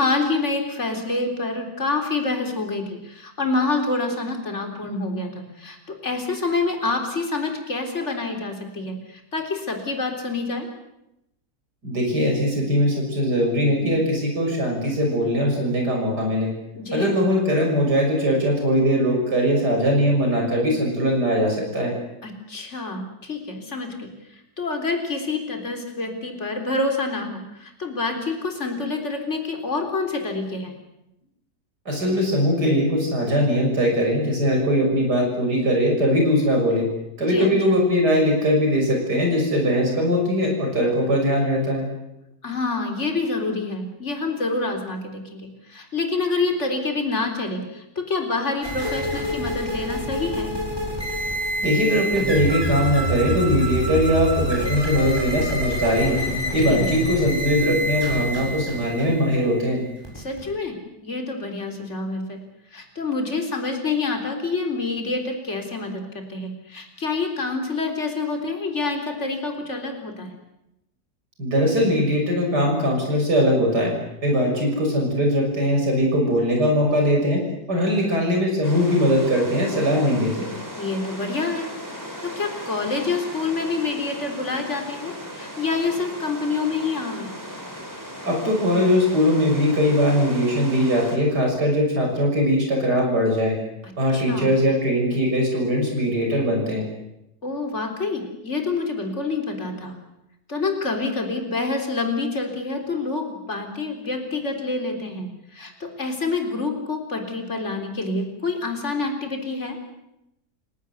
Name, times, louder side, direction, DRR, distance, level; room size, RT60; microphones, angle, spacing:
voice 1, 0.0-10.7 16.7-17.2 22.2-24.1 24.6-30.7 37.3-37.8 42.4-50.5 56.7-56.9 60.1-62.4 62.7-70.4 80.8-81.7 82.2-87.4 93.8-94.5 97.4-100.0 100.5-109.8, left 3 dB, 40° left, 4 dB, 4.2 m, -27 dB
voice 2, 11.8-16.5 16.9-21.9 31.9-36.9 37.2-41.8 51.6-56.2 56.5-59.8 71.4-74.0 74.2-77.4 77.7-80.5 88.2-93.6 94.0-96.9, equal, 70° right, 1 dB, 7.0 m, -21 dB
sound 1, 48.6-60.5, right 1 dB, 15° left, 7.4 m, -27 dB
sound 2, 78.6-91.2, equal, 10° right, 4.3 m, -37 dB
30.0 x 17.5 x 8.2 m, 0.86 s
omnidirectional pair, 1.8 m